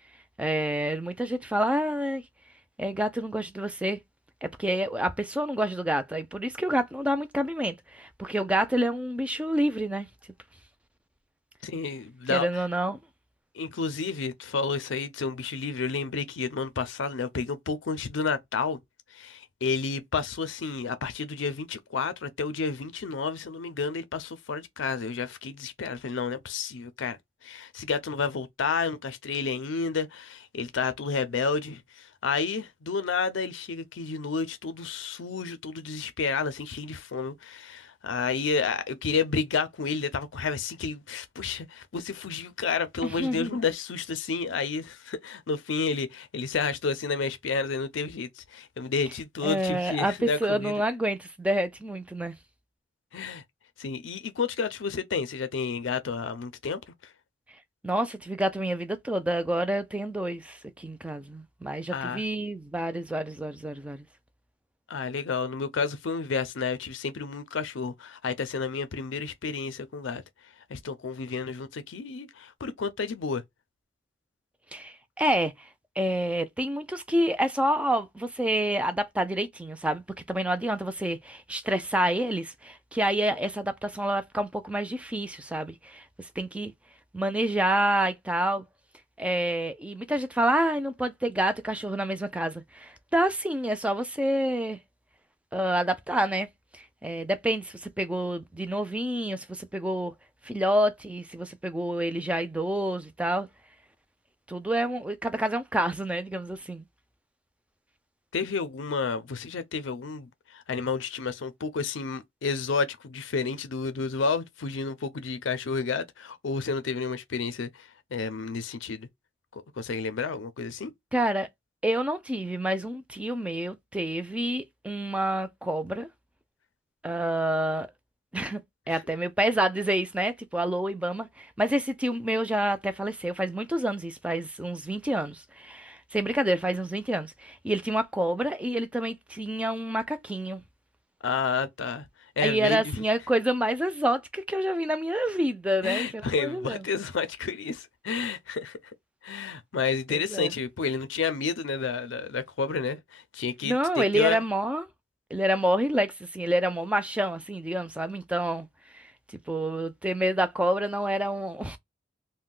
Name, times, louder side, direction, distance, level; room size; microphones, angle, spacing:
voice 1, 0.4-2.2 2.8-4.0 4.4-10.1 12.3-13.0 43.0-43.6 49.4-52.3 57.8-64.1 74.7-75.7 76.0-80.0 80.3-86.7 87.1-88.6 89.2-94.8 95.5-96.5 96.7-100.1 100.4-103.5 104.5-106.8 121.1-121.5 121.8-126.1 127.0-127.9 128.3-128.6 128.9-140.6 142.4-146.8 150.1-150.5 153.6-154.9 155.3-158.7 158.9-159.1 159.5-161.8, right 1 dB, 5° right, 0.4 m, -28 dB
voice 2, 11.6-12.5 13.5-18.8 19.1-50.7 53.1-53.4 53.8-56.8 61.9-62.2 64.9-70.2 70.7-73.4 108.3-119.1 119.5-120.9 128.9-129.0 141.2-142.0 142.4-143.0 145.8-148.8 149.2-154.4, left 5 dB, 75° left, 0.5 m, -30 dB
2.5 x 2.2 x 3.7 m
head